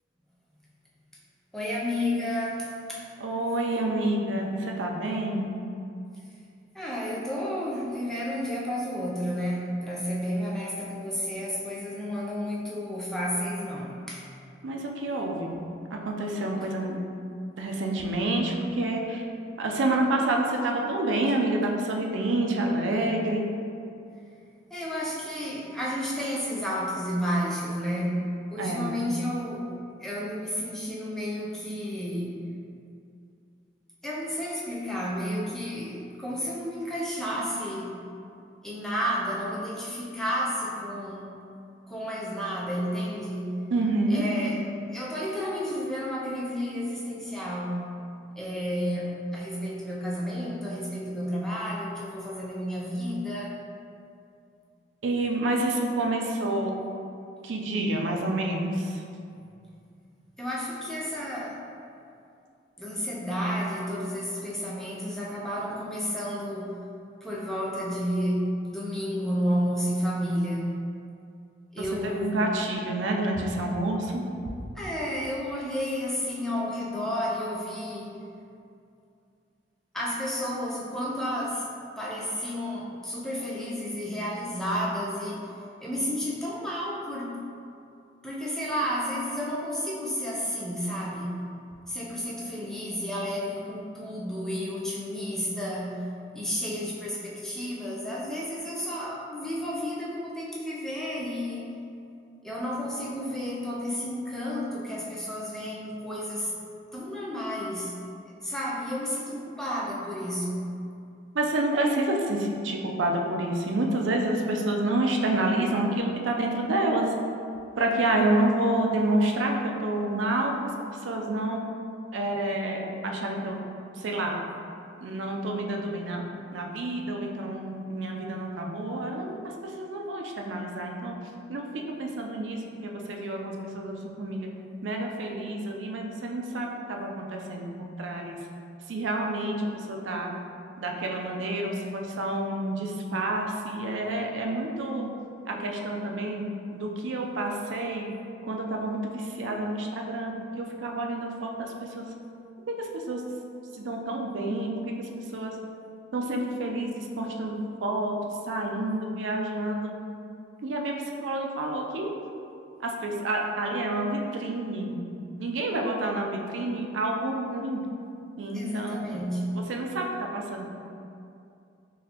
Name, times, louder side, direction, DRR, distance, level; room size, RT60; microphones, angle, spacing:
voice 1, 1.5-3.1 6.7-14.3 24.7-28.2 28.5-29.7 30.0-32.4 34.0-38.0 38.6-41.3 41.9-43.5 44.1-44.6 44.9-47.9 48.4-53.5 60.4-61.6 62.8-66.7 67.2-70.7 71.7-72.4 74.8-78.2 79.9-81.7 82.0-85.5 85.8-87.4 88.2-91.3 91.9-96.0 96.3-101.7 102.4-106.5 106.9-107.9 108.4-110.7 168.5-169.6, equal, ahead, -6 dB, 0.4 m, -31 dB
voice 2, 3.2-5.5 14.6-15.6 15.9-17.0 17.6-19.3 19.6-23.4 28.6-28.9 43.7-44.2 55.0-56.8 57.4-59.0 71.8-74.2 111.3-117.1 117.8-120.5 121.0-121.6 122.1-123.6 124.0-124.4 125.0-126.2 126.5-129.4 129.6-131.2 131.5-131.6 132.0-134.5 134.8-137.7 138.0-138.4 138.9-140.3 140.8-145.1 145.5-148.1 148.4-152.1 152.7-153.2 153.7-155.6 156.1-158.2 158.5-159.9 160.6-162.1 162.8-165.0 165.4-167.8 168.4-169.2 169.7-170.1 170.3-170.8, right 1 dB, 90° right, 1 dB, 0.4 m, -28 dB
3.9 x 2.7 x 2.8 m, 2.5 s
head